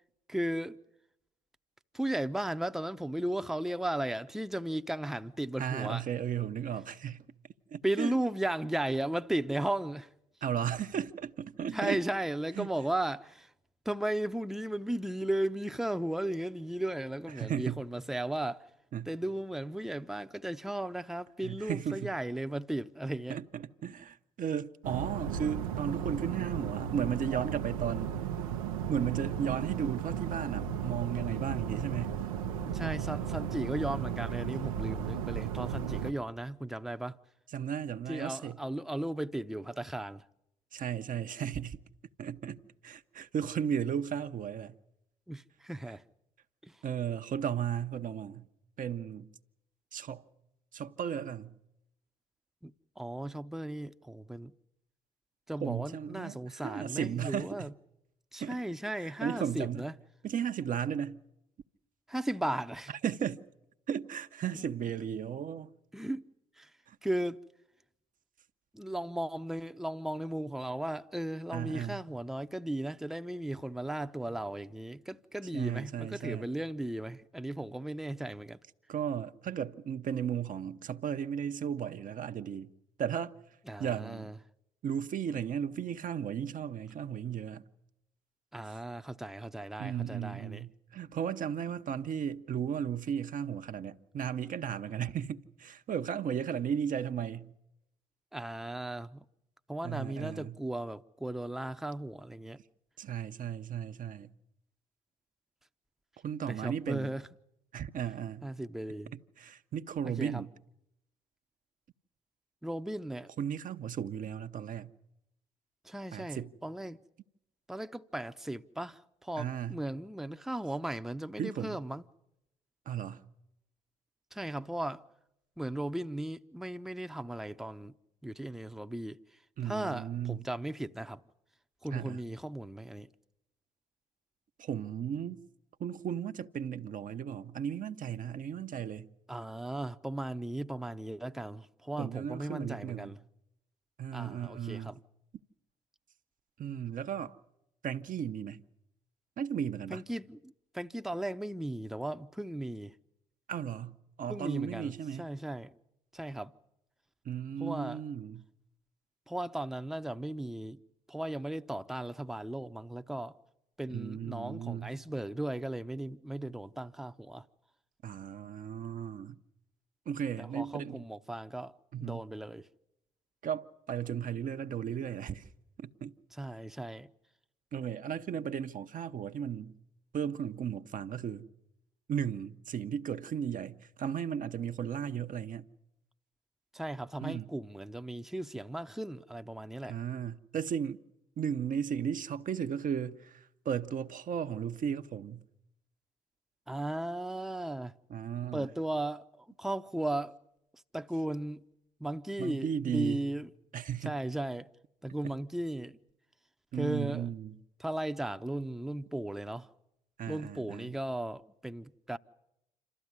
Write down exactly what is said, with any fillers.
คือผู้ใหญ่บ้านว่าตอนนั้นผมไม่รู้ว่าเขาเรียกว่าอะไรอ่ะที่จะมีกังหันติดบนอ่าหัวโอเคโอเคผมนึกออก ปริ้นรูปอย่างใหญ่อ่ะมาติดในห้อง เอาเหรอ ใช่ใช่แล้วก็บอกว่าทำไมพวกนี้มันไม่ดีเลยมีค่าหัวอย่างนั้นอย่างนี้ด้วยแล้วก็เหมือนมีคนมาแซวว่าแต่ดูเหมือนผู้ใหญ่บ้านก็จะชอบนะครับปริ้นรูปซะใหญ่เลยมาติดอะไรเงี้ยเอออ๋อคือตอนทุกคนขึ้นห้าหัวเหมือนมันจะย้อนกลับไปตอนเหมือนมันจะย้อนให้ดูว่าที่บ้านอ่ะมองยังไงบ้างอย่างนี้ใช่ไหมใช่ซันซันจิก็ย้อนเหมือนกันในอันนี้ผมลืมนึกไปเลยตอนซันจิก็ย้อนนะคุณจำได้ปะจำได้จำได้ที่เอาว่าเสกเอาเอารูปไปติดอยู่ภัตตาคารใช่ใช่ใช่ทุกคนมีแต่รูปค่าหัวแหละเออคนต่อมาคนต่อมาเป็นช็อปช็อปเปอร์แล้วกันอ๋อชอปเปอร์นี่โอ้เป็นจะผมบอกว่าจำได้น่าสงสาห้ารไหมสิบ หรือว่าใช่ใช่ อันห้านี้ผมจสิบนะำไม่ใช่ห้าสิบล้านด้วยนะ ห้าสิบบาทอะ ห้าสิบเบรีโอคือลองมองในลองมองในมุมของเราว่าเออเราอ่าอ่ามีค่าหัวน้อยก็ดีนะจะได้ไม่มีคนมาล่าตัวเราอย่างนี้ก็ก็ดีใช่ไหมใช่มันก็ใช่ถือเป็นเรื่องดีไหมอันนี้ผมก็ไม่แน่ใจเหมือนกันก็ถ้าเกิดมันเป็นในมุมของซัปเปอร์ที่ไม่ได้สู้บ่อยอยู่แล้วก็อาจจะดีแต่ถ้าอ่อย่างาลูฟี่อะไรเงี้ยลูฟี่ยิ่งข้างหัวยิ่งชอบไงข้างหัวยิ่งเยอะอะอ่าเข้าใจเข้าใจได้อืมเข้าใจอืมอืมได้อันนี้เพราะว่าจำได้ว่าตอนที่รู้ว่าลูฟี่ข้างหัวขนาดเนี้ยนามิก็ด่าเหมือนกันว่าแบบข้างหัวเยอะขนาดนี้ดีใจทำไมอ่าเพราะว่าเออนามิเออน่าจะกลัวแบบกลัวโดนล่าค่าหัวอะไรเงี้ยใช่ใช่ใช่ใช่คนต่อแต่ชอปมานี่เป็น เปอร์ อ่าอ่า ห้าสิบเบรีนิโคโรบิน โอเคครับโรบินเนี่ย คนนี้ค่าหัวสูงอยู่แล้วนะตอนแรกใช่ใช่แปดสิบตอนแรกตอนแรกก็แปดสิบปะพออ่เหมือนาเหมือนค่าหัวใหม่เหมือนจะไม่ได้เฮ้ยผมเพิ่มมั้งอ้าวเหรอใช่ครับเพราะว่าเหมือนโรบินนี้ไม่ไม่ได้ทำอะไรตอนอยู่ที่ เอ็น เอส Lobby อืถ้าผมมจำไม่ผิดนะครับคุณคุณมีอ่าข้อมูลไหมอันนี้ผมคุณคุณว่าจะเป็นหนึ่งร้อยหรือเปล่าอันนี้ไม่มั่นใจนะอันนี้ไม่มั่นใจเลยอ่าประมาณนี้ประมาณนี้แล้วกันเพราะว่าผมผมจำได้ว่าขึ้นก็ไม่มั่นมานิดนึงใจเหมือนกันอ่าอ่าอ่าอ่าโอเคครับอืมแล้วก็แฟรงกี้มีไหมน่าจะมีเหมือนกันปะแฟรงกี้แฟรงกี้ตอนแรกไม่มีแต่ว่าเพิ่งมีอ้าวเหรออ๋อเพิ่งตอนนู้มีเหมือนกันนไม่มีใช่ไหมใช่ใช่ใช่ครับ อืเพราะว่ามเพราะว่าตอนนั้นน่าจะไม่มีเพราะว่ายังไม่ได้ต่อต้านรัฐบาลโลกมั้งแล้วก็เป็นอืน้องของไอมซ์เบิร์กด้วยก็เลยไม่ได้ไม่ได้โดนตั้งค่าหัวอ่าโอเคแต่พอเข้าในประเด็นกลุ่มหมวกฟางก็อือฮึโดนไปเลยก็ไปจนภัยเรื่อยๆก็โดนเรื่อยๆเลย ใช่ใช่โอเคอันนั้นคือในประเด็นของค่าหัวที่มันเพิ่มขึ้นของกลุ่มหมวกฟางก็คือหนึ่งสิ่งที่เกิดขึ้นใหญ่ๆทำให้มันอาจจะมีคนล่าเยอะอะไรเงี้ยใช่ครับทำให้อืมกลุ่มเหมือนจะมีชื่อเสียงมากขึ้นอะไรประมาณนี้แหอ่าละแต่สิ่งหนึ่งในสิ่งที่ช็อกที่สุดก็คือเปิดตัวพ่อของลูฟี่ครับผมอ่าอ่เปิดาตัวครอบครัวตระกูลมังกี้มังกี้ดี ดีใช่ใช่ตระกูลมังกี้ อืคือมอืมถ้าไล่จากรุ่นรุ่นปู่เลยเนาะอ่ารุ่นอ่าอ่าปู่นี่ก็เป็นการ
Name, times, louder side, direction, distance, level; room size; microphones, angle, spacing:
voice 1, 0.3-0.8 1.9-6.0 7.8-10.1 11.7-13.5 13.8-18.7 19.1-23.4 32.6-37.2 38.1-40.2 45.3-46.0 46.6-46.7 52.6-54.5 55.5-57.7 58.3-59.9 62.1-62.9 64.5-64.6 65.9-66.2 66.6-66.7 67.0-67.4 68.7-78.6 83.7-84.3 88.5-90.6 98.3-99.2 99.7-102.6 106.5-107.2 108.4-109.1 110.0-110.4 112.6-113.3 115.8-117.0 117.7-122.0 124.3-125.0 125.6-127.9 128.2-129.2 129.6-131.2 131.8-133.1 139.3-143.2 144.1-145.0 149.9-152.9 154.3-154.9 155.2-155.7 156.1-156.5 157.6-158.0 159.3-160.8 161.1-163.3 163.8-167.4 170.4-172.7 176.4-177.1 186.7-190.0 196.7-197.9 198.5-200.3 200.9-201.6 202.0-203.5 204.0-204.7 205.0-206.0 206.7-207.3 207.8-209.7 210.3-212.2, right 1 dB, ahead, 0.8 m, -36 dB
voice 2, 5.6-7.3 7.7-8.2 10.4-12.0 12.5-12.7 17.3-17.8 18.9-19.1 21.4-22.2 23.3-28.2 28.9-32.2 37.5-38.6 40.7-41.8 42.2-44.7 46.8-48.5 48.8-49.3 49.9-50.2 50.7-51.6 55.6-57.7 58.4-58.6 59.0-59.9 60.2-61.2 63.0-63.4 63.9-65.7 66.9-67.0 71.5-72.1 75.5-76.5 78.9-82.7 83.0-83.4 83.8-84.3 84.8-87.7 89.8-97.5 99.8-100.6 103.0-104.3 106.2-107.1 107.7-108.5 109.1-110.5 113.4-114.9 116.1-116.5 119.4-119.8 121.4-121.8 122.9-123.2 129.6-130.5 131.9-132.2 134.6-135.4 135.8-139.1 142.0-143.1 144.0-145.0 146.6-147.4 147.8-148.6 149.4-150.0 153.5-155.3 157.2-158.4 163.9-164.9 168.0-169.4 170.1-171.0 171.9-172.3 173.4-175.5 175.8-176.1 177.7-179.7 180.1-181.5 182.1-185.7 187.2-187.5 189.9-191.0 191.4-195.5 198.1-198.7 202.4-203.2 203.7-204.2 206.7-207.6 210.2-210.9, right 8 dB, 50° right, 0.9 m, -35 dB
Ambience street binaural, 24.8-36.1, right 9 dB, 90° right, 0.7 m, -35 dB
27.5 x 13.5 x 9.7 m
hypercardioid pair, 50°, 17 cm